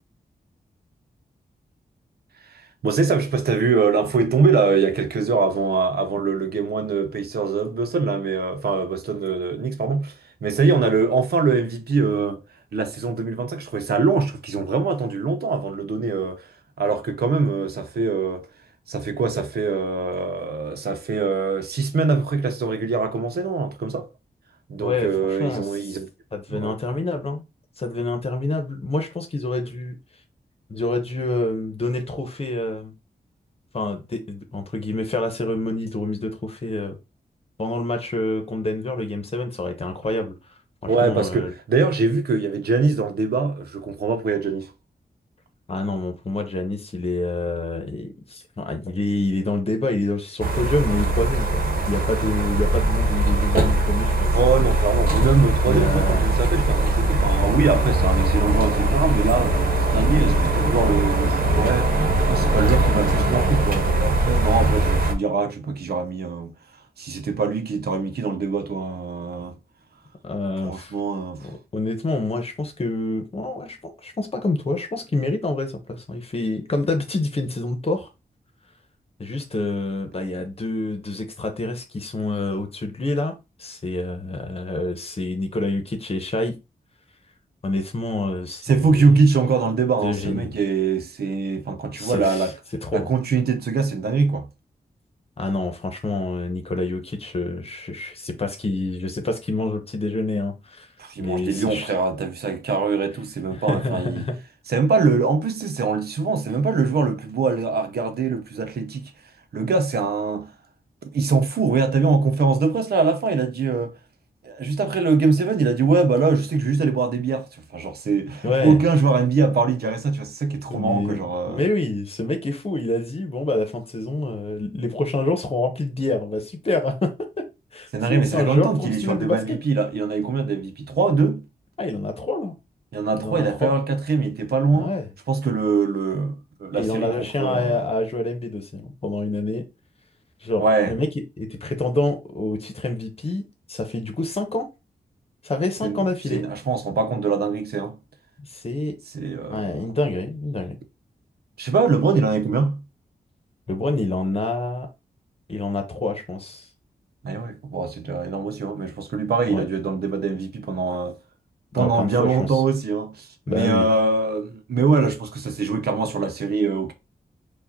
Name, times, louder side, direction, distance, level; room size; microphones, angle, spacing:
voice 1, 2.8-10.1 10.4-12.4 12.7-16.5 16.8-18.5 18.9-24.1 24.7-26.1 26.5-26.7 40.9-44.7 54.3-59.6 59.9-61.9 62.2-66.5 67.0-69.6 70.6-71.5 88.6-92.5 92.9-94.5 101.0-104.3 104.7-109.1 109.5-110.5 111.1-114.0 114.4-121.6 127.9-131.4 132.9-134.9 135.3-137.9 140.6-140.9 145.8-146.0 146.3-148.0 149.1-149.7 151.6-152.8 157.2-161.2 161.7-166.9, right 4 dB, 80° right, 0.8 m, -22 dB
voice 2, 24.8-25.7 26.3-27.4 27.8-30.0 30.7-32.9 33.7-36.9 37.6-40.3 40.8-41.5 45.7-54.4 55.7-56.2 70.2-70.9 71.4-73.8 74.0-78.1 79.2-83.3 83.6-86.5 87.6-89.0 90.0-90.5 91.9-92.4 92.8-93.1 95.4-100.9 101.2-101.9 103.5-104.4 118.4-118.8 120.7-121.2 121.5-127.1 127.7-129.6 131.8-132.5 133.2-133.7 134.7-135.1 136.7-139.6 140.4-141.1 141.4-143.4 143.7-144.7 145.4-146.4 148.5-148.9 149.5-150.8 153.7-154.9 155.5-156.7 159.5-159.6 161.7-162.6 163.5-163.9, left 2 dB, 40° left, 1.0 m, -27 dB
sound 1, 50.4-65.1, right 2 dB, 65° right, 1.1 m, -20 dB
4.8 x 2.4 x 4.2 m
wide cardioid pair, 115°, 16 cm